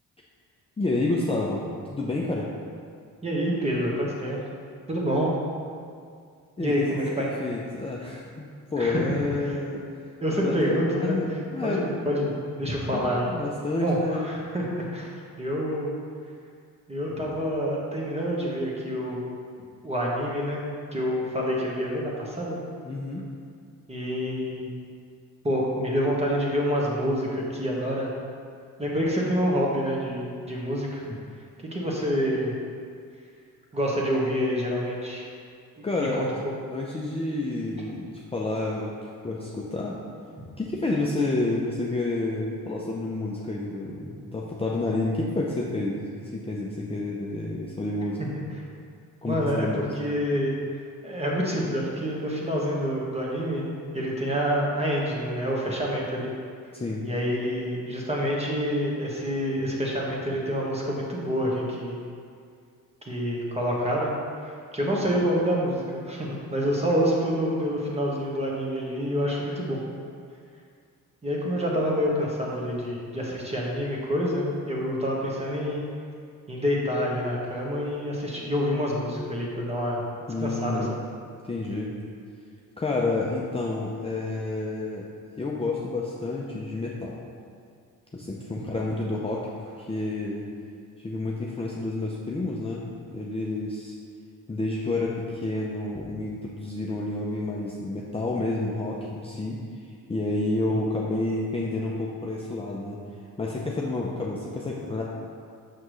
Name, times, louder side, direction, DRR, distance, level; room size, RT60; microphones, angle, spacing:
voice 1, 0.8-1.6 1.9-2.5 6.6-6.8 7.2-9.8 10.4-11.8 12.9-14.3 22.8-23.3 35.8-36.3 36.7-38.9 39.2-40.0 40.6-48.2 49.2-49.9 56.7-57.0 80.3-80.9 81.4-81.9 82.8-85.0 85.4-87.2 88.1-90.4 91.0-93.9 94.5-99.6 100.1-103.0 103.4-105.0, left 2 dB, 15° left, -4 dB, 0.6 m, -29 dB
voice 2, 3.2-4.4 4.9-5.4 6.6-7.3 8.8-9.5 10.2-11.2 11.6-12.3 12.6-13.3 13.8-15.9 16.9-19.2 19.8-20.7 20.9-22.6 23.9-24.7 25.4-28.1 28.8-31.2 31.7-32.5 33.7-35.3 35.8-36.2 40.4-40.5 49.3-50.5 51.0-53.7 53.9-56.3 57.0-62.0 63.0-64.1 64.4-69.8 71.2-75.8 76.5-80.0 80.4-80.9 100.7-100.8, equal, 20° right, -3 dB, 1.4 m, -27 dB
6.6 x 5.8 x 3.2 m, 2.3 s
cardioid pair, 90°, 34 cm